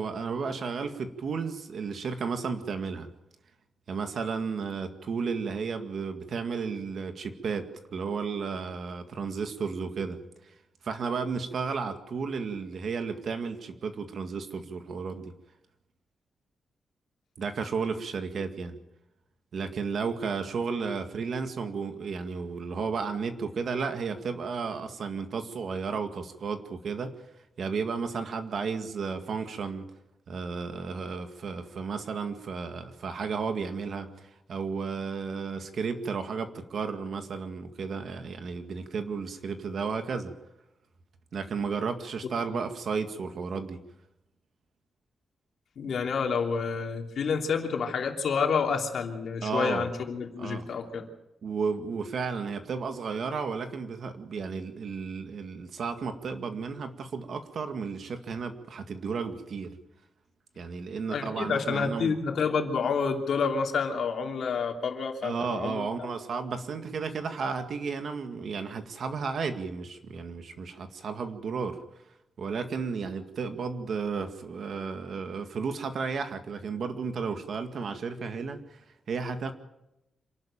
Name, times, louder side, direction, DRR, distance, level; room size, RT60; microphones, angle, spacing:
voice 1, 0.0-3.1 3.9-10.2 10.8-15.3 17.4-18.8 19.5-27.2 27.6-29.9 30.3-40.3 41.3-43.8 49.4-49.9 50.4-50.8 51.4-59.7 60.6-62.2 65.2-71.8 72.4-78.8 79.1-79.5, right 5 dB, 55° right, 8 dB, 2.0 m, -33 dB
voice 2, 45.8-51.1 61.1-65.9, left 5 dB, 60° left, 3 dB, 3.0 m, -29 dB
26.5 x 12.0 x 8.9 m, 0.91 s
wide cardioid pair, 175°, 0 cm